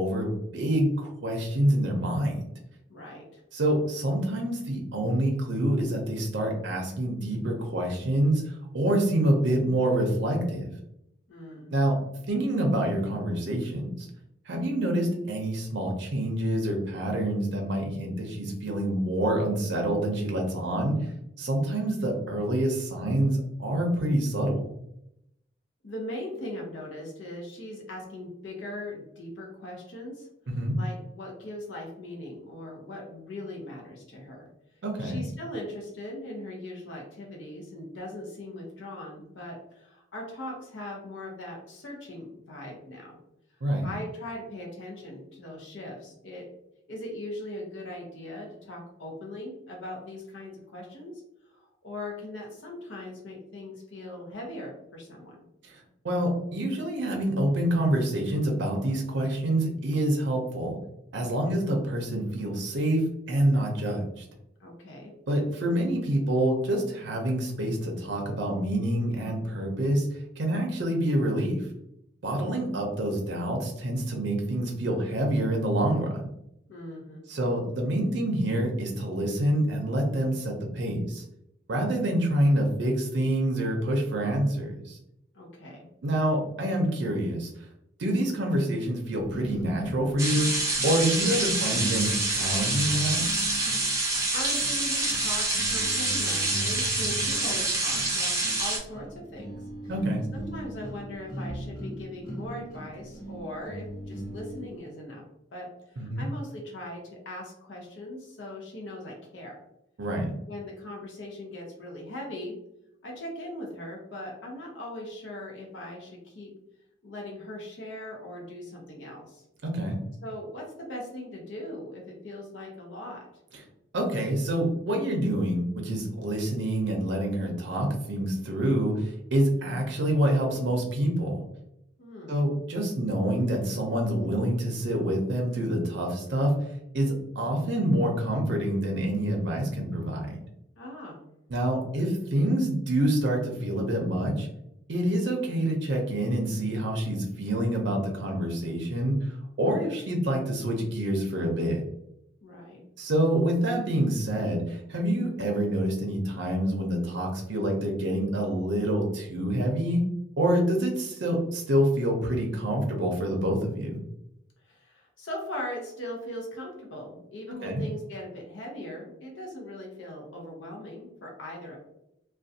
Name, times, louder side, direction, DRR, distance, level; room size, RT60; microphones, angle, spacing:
voice 1, 0.0-2.4 3.5-10.7 11.7-12.0 12.3-14.1 14.5-21.1 21.4-24.7 30.5-30.7 34.8-35.2 43.6-43.9 55.6-60.8 61.1-64.2 65.3-70.1 70.4-71.7 72.2-76.2 77.3-81.2 81.7-85.0 86.0-87.5 88.0-90.5 90.8-93.4 99.9-100.2 106.0-106.3 110.0-110.3 119.6-120.0 123.9-131.4 132.3-136.5 136.9-140.4 141.5-144.5 144.9-151.8 153.0-160.1 160.4-164.0 167.6-167.8, right 1 dB, 65° right, 0 dB, 0.5 m, -27 dB
voice 2, 2.9-3.4 11.3-11.7 25.8-30.3 30.8-34.5 35.0-43.2 43.8-46.5 46.9-51.2 51.5-55.4 64.6-65.1 76.7-77.2 85.3-85.9 93.8-99.5 100.3-105.2 105.5-109.6 110.5-112.6 113.0-116.5 117.0-119.4 120.2-123.2 132.0-132.4 140.8-141.2 152.4-152.8 164.6-171.8, left 1 dB, 80° left, -1 dB, 0.7 m, -40 dB
Broken guitar, 89.3-104.8, equal, 20° left, 1.0 m, -39 dB
sound 1, 90.2-98.8, right 2 dB, 15° right, 0.5 m, -27 dB
2.4 x 2.2 x 2.6 m, 0.80 s
head